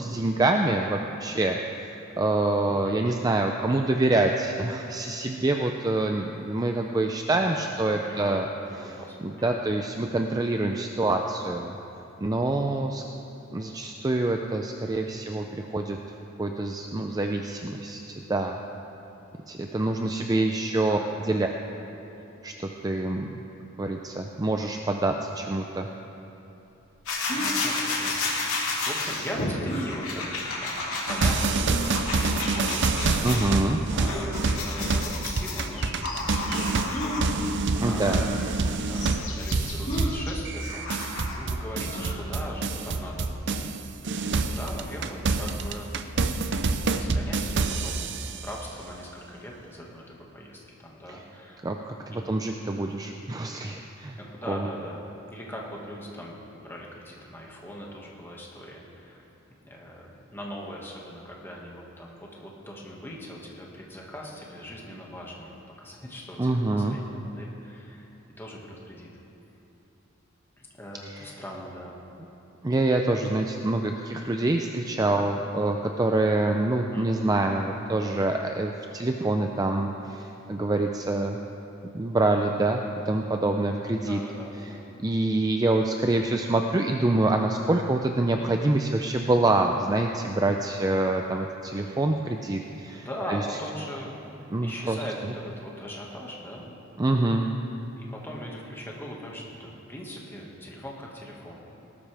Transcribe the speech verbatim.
с деньгами вообще, э, я не знаю, кому доверять. С себе вот, э, мы как бы считаем, что это, да, то есть мы контролируем ситуацию, но с зачастую это, скорее всего, переходит в какую-то з ну, зависимость, да. Ведь это нужно себе еще определять, что ты, м, как говорится, можешь поддаться чему-то. В общем, я вот такие вот. Мгм. Да. Путешествие, вы говорите, что да, что там надо. Да, наверное, как бы сгонять в рабство на несколько лет без одной такой поездки там, да. Как как ты потом жить-то будешь после Э, Да, такого? да, да. Или как вот люди там брали кредиты на айфоны, тоже была история. Э, На новые, особенно, когда они вот там вот-вот должны выйти, а у тебя предзаказ, тебе жизненно важно показать, что у тебя Мгм. последняя модель, и тоже берут кредит. Э, Это странно, да. Я я тоже, знаете, много таких людей встречал, э, которые, ну, не знаю, вот тоже, э, в телефоны там, как говорится, брали, да, и тому подобное, в Да, кредит. да. И я вот, скорее всего, смотрю и думаю, а насколько вот эта необходимость вообще была, знаете, брать, э, там этот телефон в кредит. То Да, есть, потом же ну, исчезает вот просто. этот вот ажиотаж, да? Мгм. И потом люди включают голову, потому что, в принципе, телефон как телефон.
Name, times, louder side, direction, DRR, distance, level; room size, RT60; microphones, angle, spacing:
voice 1, 0.0-1.6 2.2-8.5 8.8-8.9 9.2-11.8 12.2-13.0 13.5-16.0 16.4-18.6 19.5-21.5 22.4-23.3 23.8-25.9 33.2-33.8 37.8-38.2 51.1-51.2 51.6-51.9 52.3-54.2 54.5-54.7 66.4-67.0 71.1-71.3 72.6-81.4 81.9-84.2 85.0-93.4 94.5-95.0 95.2-95.3 97.0-97.5, right 2 dB, 20° right, 3 dB, 0.4 m, -26 dB
voice 2, 2.7-3.0 7.6-8.4 8.7-9.6 17.8-18.2 20.3-20.5 20.9-21.4 27.3-37.1 37.4-38.4 38.9-43.7 44.3-48.1 48.4-50.0 50.3-51.7 52.1-52.4 54.2-55.0 55.3-59.2 59.6-65.5 65.8-68.1 68.4-69.1 70.6-72.0 76.9-77.1 84.0-84.9 93.0-94.2 94.6-96.7 98.0-101.6, equal, 10° left, -3 dB, 1.8 m, -40 dB
Brushing teeth, 27.1-33.5 33.9-37.5 38.1-41.5, left 3 dB, 90° left, 2.4 m, -32 dB
sound 1, 27.3-27.6 29.7-29.9 30.7-30.8 31.7-32.0 34.0-34.3 35.4-35.5 36.9-37.2 38.1-38.3 38.6-38.7 39.8-40.2 41.9-42.2, equal, 30° left, 1.6 m, -33 dB
sound 2, 31.1-43.8 44.0-48.4, right 3 dB, 60° right, 0.6 m, -27 dB
18.5 x 12.0 x 3.5 m, 3.0 s
head